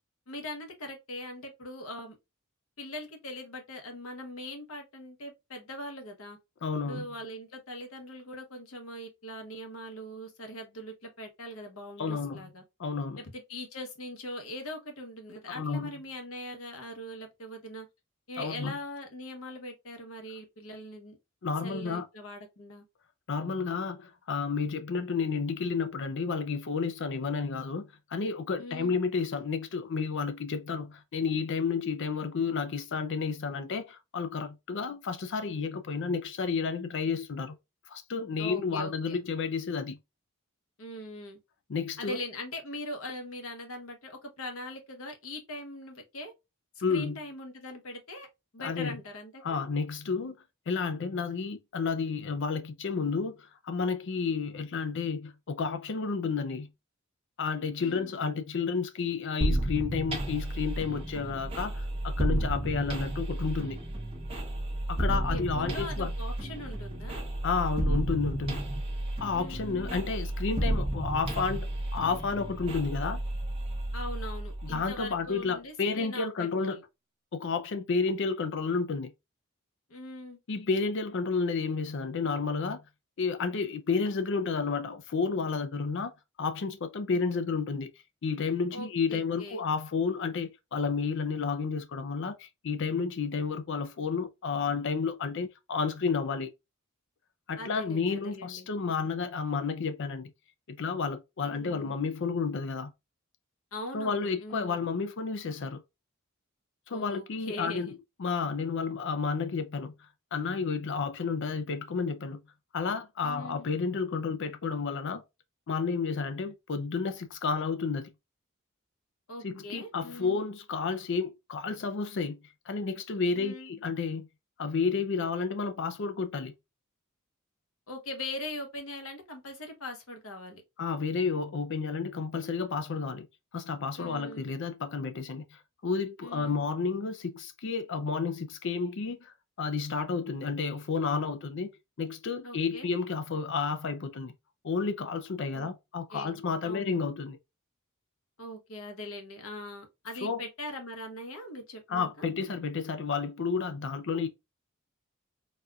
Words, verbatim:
మీరన్నది కరెక్టే. అంటే ఇప్పుడు ఆహ్, పిల్లలకి తెలీదు. బట్ మన మెయిన్ పార్ట్ అంటే పెద్దవాళ్ళు గదా! ఇప్పుడు అవునవును. వాళ్ళ ఇంట్లో తల్లిదండ్రులు గూడా కొంచెం ఇట్లా నియమాలు, సరిహద్దులు ఇట్లా పెట్టాలి గదా! అవునవును. బౌండరీస్‌లాగా. అవునవును. లేపోతే టీచర్స్ నుంచో ఏదో ఒకటి ఉంటుంది గదా! అట్లా అవునవును. మరి మీ అన్నయ్య గారు లేపోతే వదిన ఎ అవును. ఎలా నియమాలు పెట్టారు మరి పిల్లల్ని సెల్ నార్మల్‌గా ఇట్లా వాడకుండా? నార్మల్‌గా ఆహ్, మీరు చెప్పినట్టు నేను ఇంటికెళ్ళినప్పుడండి వాళ్ళకి ఫోన్ ఇస్తాను, ఇవ్వనని గాదు. కానీ ఒక టైమ్ హ్మ్. లిమిటే ఇస్తాను. నెక్స్ట్ మీకు వాళ్ళకి చెప్తాను. నేను ఈ టైం నుంచి ఈ టైం వరకు నాకిస్తా అంటేనే ఇస్తానంటే, వాళ్ళు కరెక్ట్‌గా ఫస్ట్ సారి ఇయ్యకపోయినా నెక్స్ట్ సారి ఇయ్యడానికి ట్రై జేస్తుంటారు. ఫస్ట్ నేను ఓకే. వాళ్ళ దగ్గర ఓకే. నుంచి అవాయిడ్ చేసేదది. హ్మ్. హ్మ్. నెక్స్ట్ అదేలెండి. అంటే మీరు ఆహ్, మీరన్న దాన్ని బట్టి ఒక ప్రణాళికగా ఈ టైంకే హ్మ్. స్క్రీన్ టైమ్ ఉంటదని పెడితే అదే. బెటర్ అంటారు. అంతే ఆ! కదా? నెక్స్టు ఎలా అంటే నాది నాది వాళ్ళకిచ్చే ముందు ఆహ్, మనకి ఎట్లా అంటే ఒక ఆప్షన్ గూడా ఉంటుందండి. ఆ! అంటే హ్మ్. చిల్డ్రన్స్ అంటే చిల్డ్రన్స్‌కి ఆహ్, ఈ స్క్రీన్ టైమ్ ఈ స్క్రీన్ టైమ్ వచ్చేదాకా అక్కడి నుంచి ఆపేయాలన్నట్టు ఒకటుంటుంది. అక్కడ ఓకే. అది ఆన్ ఫోన్‌లో చేసి వ అదొక ఆప్షన్ ఉంటుందా? ఆ! అవును. ఉంటుంది. ఉంటుంది. ఆ ఆప్షన్ హుహు. అంటే screen time of and of అని ఒకటుంటుంది గదా! అవునవును. దాంతో పాటు ఇంతవరకు ఇట్లా ఉండి స్క్రీన్ పేరెంటియల్ ఆఫ్ కంట్రోల్స్ బెట్టాలి. ఒక ఆప్షన్ పేరెంటియల్ కంట్రోల్ అని ఉంటుంది. హ్మ్. ఈ పేరెంటియల్ కంట్రోల్ అనేది ఏం చేస్తదంటే నార్మల్‌గా ఈ అంటే ఈ పేరెంట్స్ దగ్గరే ఉంటదనమాట. ఫోన్ వాళ్ళ దగ్గరున్న ఆప్షన్స్ మొత్తం పేరెంట్స్ దగ్గరుంటుంది. ఈ టైం నుంచి ఈ ఓకే. Time okay. వరకు ఆ ఫోన్ అంటే వాళ్ళ మెయిల్ అన్ని లాగిన్ చేసుకోవడం వల్ల ఈ టైం నుంచి ఈ టైం వరకు వాళ్ళ ఫోను ఆన్ టైమ్‌లో అంటే ఆన్ స్క్రీన్ అవ్వాలి. అట్లా అదేలెండి. నేను అదేలెండి. ఫస్ట్ మా అన్నగా ఆహ్, మా అన్నకి చెప్పానండి. ఇట్లా వాళ్ళ వాళ్ళ అంటే వాళ్ళ హ్మ్. మమ్మీ ఫోన్ కూడా ఉంటది గదా! సో, వాళ్ళు అవునవును. ఎక్కువ హ్మ్. వాళ్ళ మమ్మీ ఫోన్ యూజ్ చేస్తారు. సో, వాళ్ళకి ఓకే. ఆహ్, నేను మా నేను వాళ్ళ ఆహ్, మా అన్నకి చెప్పాను. అన్న ఇగో ఇట్లా ఆప్షన్ ఉంటది. అది పెట్టుకోమని చెప్పాను. అలా ఆహ్, ఆ హ్మ్. పేరెంటల్ కంట్రోల్ పెట్టుకోవడం వలన మా అన్న ఏం చేశాడంటే పొద్దున్నే 6కి ఆన్ అవుతుందది. ఓకే. 6కి ఆ హ్మ్. ఫోన్స్ కాల్స్ ఏం కాల్స్ అవొస్తాయి. కానీ నెక్స్ట్ హ్మ్. వేరేవి అంటే ఆహ్, వేరేవి రావాలంటే మనం పాస్వర్డ్ కొట్టాలి. ఓకే. వేరేయి ఓపెన్ చేయాలంటే కంపల్సరీ పాస్‌వర్డ్ కావాలి. ఆ! వేరేవి ఓ ఓపెన్ చేయాలంటే కంపల్సరీగా పాస్వర్డ్ కావాలి. ఫస్ట్ ఆ పాస్వర్డ్ వాళ్ళకి హ్మ్. తెలియదు. అది పక్కన పెట్టేసేయండి. ఉదిప్ ఆహ్, హ్మ్. మార్నింగ్ 6కి ఆహ్, మార్నింగ్ ఆరు కేఎంకి అది స్టార్ట్ అవుతుంది. అంటే ఫోన్ ఆన్ అవుతుంది. నెక్స్ట్ ఎనిమిది ఓకే. పీఎంకి ఆఫ్ ఆఫ్ అయిపోతుంది. ఓన్లీ కాల్స్ ఉంటాయి గదా! ఆ ఓకే. కాల్స్ మాత్రమే అవును. రింగ్ అవుతుంది. ఓకే. అదేలెండి. ఆ! అది సో పెట్టారా మరి అన్నయ్య మీరు ఆ! చెప్పినాక? పెట్టేసారు, పెట్టేసారు. వాళ్ళిప్పుడు గూడా దాంట్లోనే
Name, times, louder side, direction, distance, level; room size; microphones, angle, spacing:
voice 1, 0.3-2.2 2.8-6.4 6.8-12.6 13.2-17.9 18.3-21.2 21.6-22.8 28.6-29.0 38.4-39.2 40.8-41.4 42.0-46.3 46.9-48.3 48.5-49.6 57.8-58.1 65.1-67.2 69.3-70.1 73.9-76.8 79.9-80.4 88.7-89.7 97.6-98.7 101.4-102.0 103.7-104.8 106.9-107.9 113.2-113.7 119.3-120.4 123.3-123.7 127.9-130.6 134.0-134.4 136.2-136.7 142.4-142.9 145.5-145.7 146.1-147.0 148.4-152.3, left 1 dB, 80° left, 1.0 m, -41 dB
voice 2, 6.6-7.1 12.0-12.4 12.8-13.2 15.5-15.9 18.4-18.8 21.4-22.0 23.3-37.6 37.9-40.0 41.7-42.2 46.8-47.2 48.6-49.0 49.4-50.3 50.7-56.7 57.4-63.8 64.9-66.1 67.4-68.6 69.2-73.2 74.6-76.8 77.3-79.1 80.5-82.8 83.2-86.1 86.4-87.9 88.2-96.5 97.5-100.3 100.7-102.9 103.9-105.8 106.9-107.9 108.2-109.9 110.3-112.4 112.7-115.2 115.7-118.1 119.4-122.4 122.7-124.3 124.6-126.5 130.8-133.3 133.5-141.7 142.0-144.3 144.6-147.4 150.2-150.4 151.9-154.3, left 5 dB, 60° left, 0.5 m, -31 dB
sound 1, 59.4-75.0, right 1 dB, 25° right, 0.9 m, -32 dB
4.1 x 2.4 x 2.3 m
head